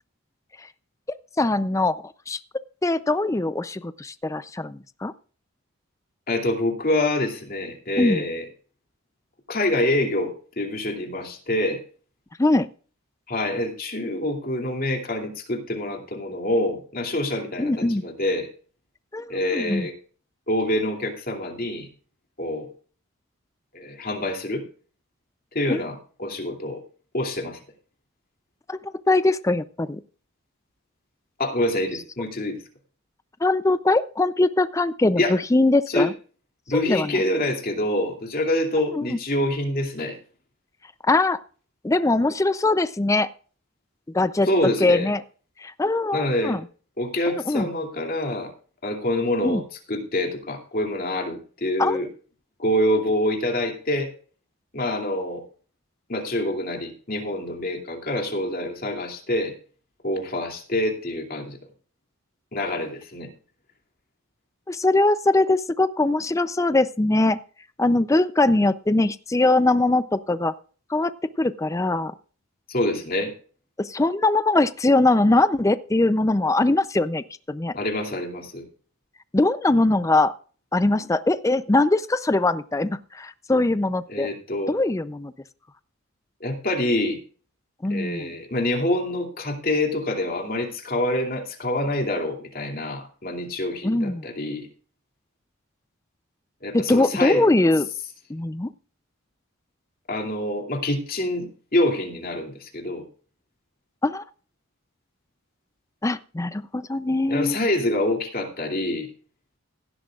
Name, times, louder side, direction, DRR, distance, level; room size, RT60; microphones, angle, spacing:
voice 1, 1.4-2.4 2.8-5.1 8.0-8.2 12.4-12.7 17.6-18.0 19.1-19.9 25.7-25.8 28.7-30.0 33.4-36.1 36.7-37.1 38.9-39.2 41.1-41.4 41.8-43.3 44.1-44.5 44.8-45.2 45.6-46.6 47.5-47.7 49.4-49.6 51.8-52.0 64.7-67.4 67.8-70.5 70.9-71.1 71.4-72.1 73.8-77.7 79.3-80.3 80.7-84.3 84.7-85.3 87.8-88.3 93.8-94.3 96.7-97.9 98.3-98.7 104.0-104.2 106.0-107.6, left 2 dB, 15° left, 13 dB, 0.4 m, -21 dB
voice 2, 6.3-8.4 9.5-11.8 13.3-18.5 19.3-19.9 20.5-21.9 22.4-22.7 23.7-24.6 25.5-26.8 27.1-27.6 31.4-32.6 35.2-35.4 35.9-36.1 36.7-40.2 44.5-45.1 46.1-46.6 47.0-48.5 48.8-49.6 49.9-52.1 52.6-54.1 54.7-55.4 56.1-59.6 60.0-61.6 62.5-63.3 72.7-73.3 77.7-78.7 84.1-84.8 86.4-87.2 87.9-94.7 96.6-97.5 100.1-103.1 107.3-109.1, left 1 dB, 45° left, 3 dB, 2.6 m, -26 dB
16.5 x 11.5 x 2.4 m, 0.40 s
head